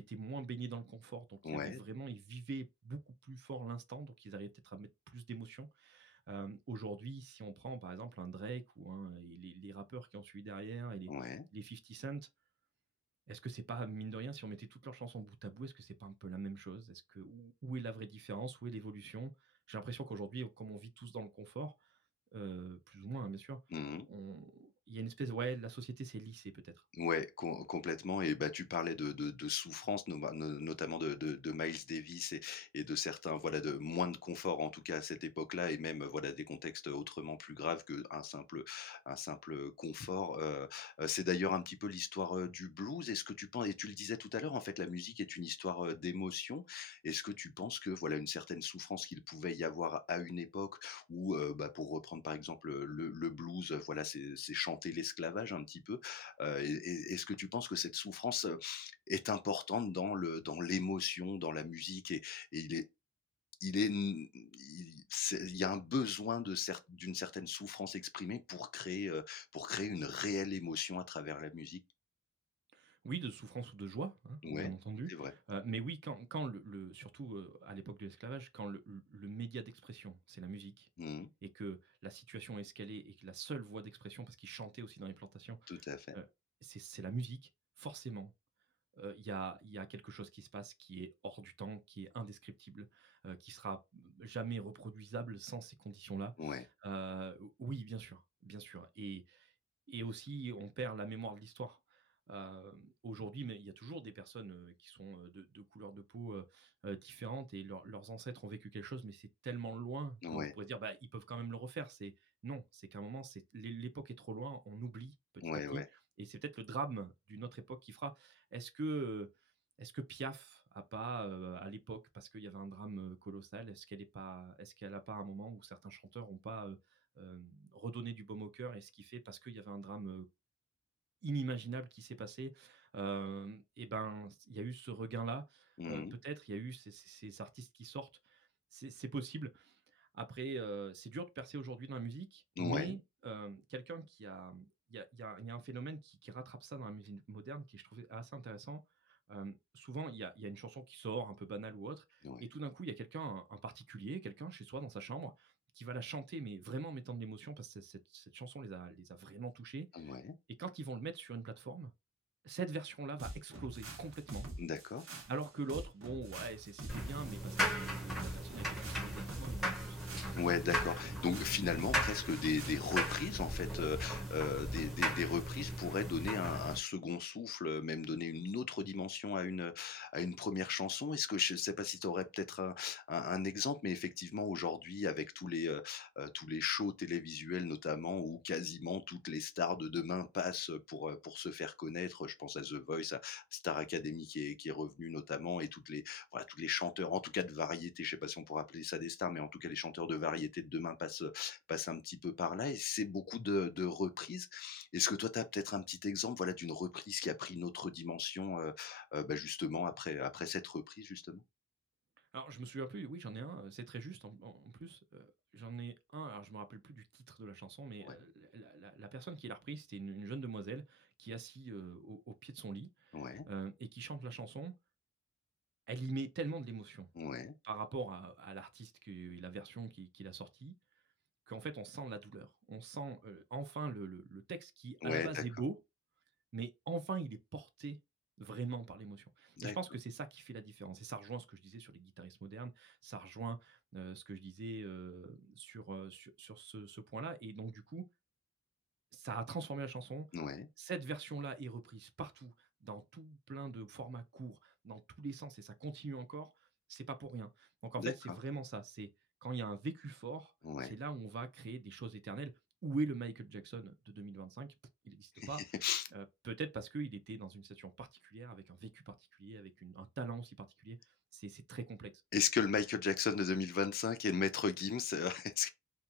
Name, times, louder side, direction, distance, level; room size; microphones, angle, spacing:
voice 1, 0.0-11.1 11.5-12.3 13.3-19.3 19.7-21.7 22.3-23.6 24.1-26.7 72.7-80.9 81.4-85.8 86.1-86.3 86.6-87.4 87.8-88.3 89.0-99.5 99.9-112.1 112.4-115.1 115.7-115.8 116.2-119.3 119.8-126.8 127.2-130.3 131.2-138.4 138.7-148.8 149.1-152.0 152.4-160.2 160.6-161.9 162.4-164.5 165.3-170.0 212.3-224.7 225.9-227.1 227.6-230.7 231.5-235.8 236.5-238.0 238.4-248.0 249.1-250.3 250.8-252.5 252.8-256.5 256.9-259.1 259.4-260.5 260.8-262.5 262.8-264.7 265.0-265.6 266.1-271.0 271.3-272.1, right 4 dB, 50° right, 0.4 m, -44 dB
voice 2, 1.4-1.8 11.1-11.5 23.7-24.1 27.0-62.8 63.6-71.8 74.4-74.7 75.1-75.3 81.0-81.3 85.7-86.2 96.4-96.6 110.2-110.5 115.4-115.9 135.8-136.2 142.6-143.0 152.2-152.4 159.9-160.4 164.6-165.1 170.3-211.4 218.0-218.2 223.1-223.5 227.2-227.5 235.0-235.4 239.6-239.8 250.3-250.7 258.0-258.1 260.6-260.9 265.4-265.5 265.8-266.1 272.3-275.7, left 6 dB, 45° left, 0.4 m, -38 dB
sound 1, 163.2-173.3, right 2 dB, 70° right, 0.9 m, -47 dB
sound 2, 166.9-176.8, equal, ahead, 0.6 m, -38 dB
2.8 x 2.2 x 2.4 m
head